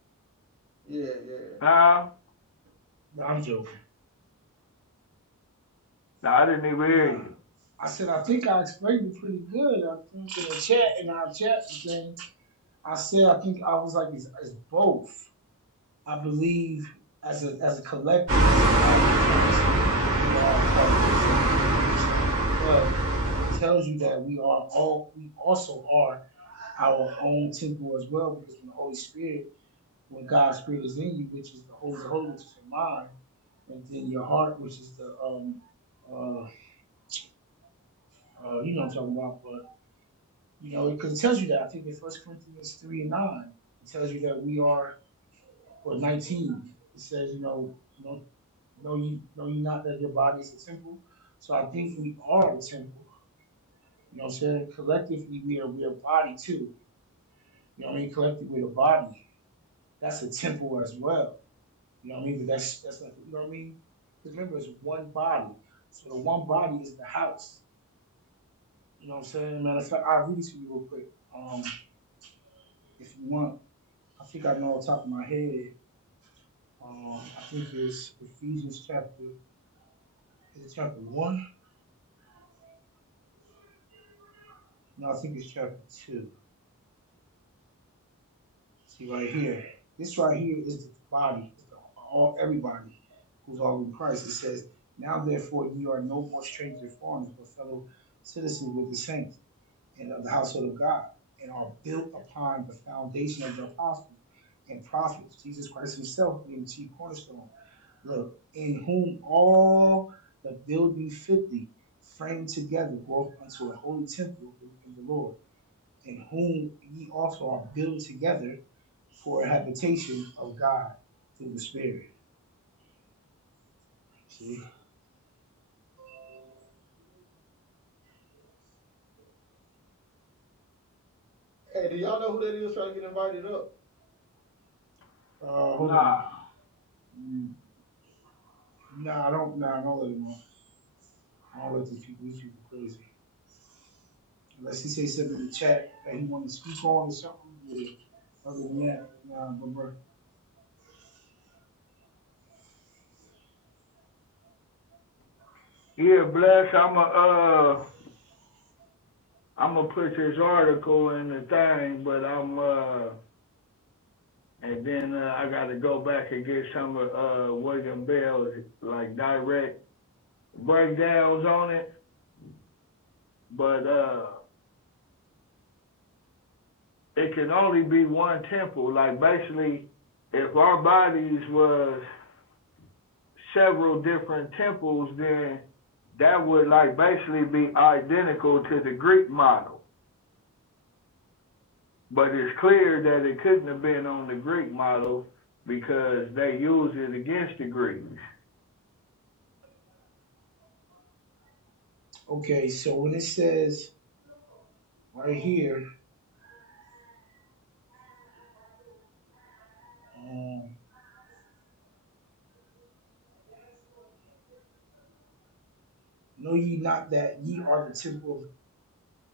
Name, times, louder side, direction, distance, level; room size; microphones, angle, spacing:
voice 1, 0.8-1.6 131.7-133.6, right 2 dB, 30° right, 0.9 m, -31 dB
voice 2, 1.6-2.1 6.2-7.3 135.8-136.2 156.0-157.9 159.6-163.2 164.6-169.7 170.5-171.9 172.4-172.5 173.5-174.4 177.2-179.8 180.3-182.2 183.4-185.6 186.1-189.8 192.1-195.2 195.7-198.3, left 4 dB, 60° left, 0.6 m, -23 dB
voice 3, 3.1-3.8 6.9-7.2 7.8-12.3 12.8-15.1 16.1-16.9 17.2-19.6 20.2-21.4 21.7-22.9 23.4-29.4 30.1-32.4 32.6-33.1 33.7-35.5 36.0-36.5 37.1-37.3 38.4-39.7 40.6-43.5 43.9-44.9 45.8-47.7 48.0-48.2 48.8-51.0 51.5-52.9 54.1-56.7 57.8-59.1 60.0-61.3 62.0-63.7 64.2-65.5 66.0-67.5 69.0-71.0 71.3-71.8 73.1-73.6 74.3-75.7 76.8-78.1 78.4-79.3 80.6-81.5 82.6-82.7 84.2-84.5 85.0-86.3 89.0-90.8 91.1-91.4 91.7-92.9 93.5-94.6 95.0-97.3 97.6-97.8 98.3-99.3 100.0-101.1 101.4-104.0 104.7-107.5 108.0-110.1 110.4-111.6 112.2-115.3 116.0-118.6 119.2-120.9 121.4-122.1 124.4-124.7 126.0-126.5 135.4-136.1 137.2-137.5 138.9-140.4 141.5-142.9 144.6-147.9 148.4-149.9 202.3-203.9 205.1-205.9 206.5-206.6 206.9-207.0 209.8-210.7 216.4-218.4, right 2 dB, 90° right, 0.7 m, -29 dB
sound 1, 18.3-23.6, right 1 dB, 60° right, 1.2 m, -22 dB
4.8 x 2.3 x 2.2 m
head